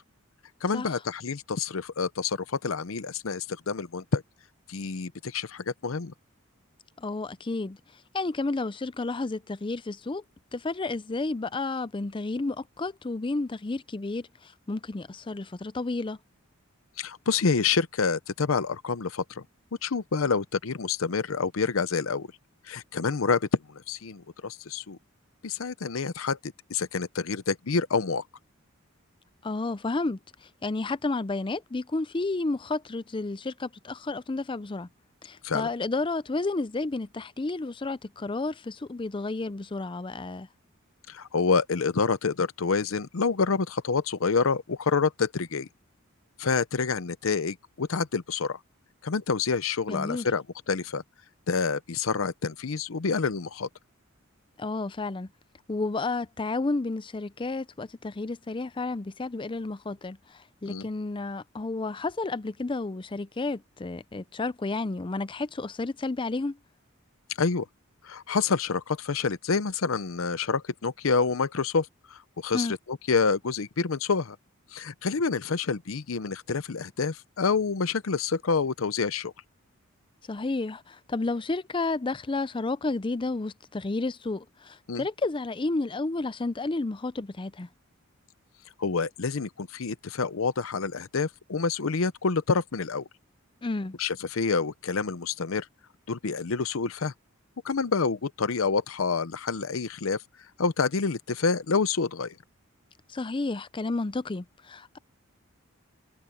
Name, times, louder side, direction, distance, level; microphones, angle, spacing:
voice 1, 0.6-4.2 4.7-6.1 17.0-19.4 19.8-22.3 22.6-25.0 25.4-28.2 35.4-35.7 41.1-45.7 46.4-48.6 49.0-51.0 51.5-53.7 60.7-60.9 67.4-67.7 68.0-74.4 74.7-79.3 84.9-85.0 88.8-93.1 94.0-95.7 96.1-97.1 97.6-100.2 100.6-102.4, left 5 dB, 70° left, 0.7 m, -28 dB
voice 2, 7.0-7.8 8.1-10.2 10.5-16.2 29.4-34.9 35.2-40.5 49.9-50.3 54.6-55.3 55.7-66.6 72.5-72.7 80.3-87.7 93.6-94.0 103.1-105.0, left 3 dB, 25° left, 0.5 m, -31 dB
head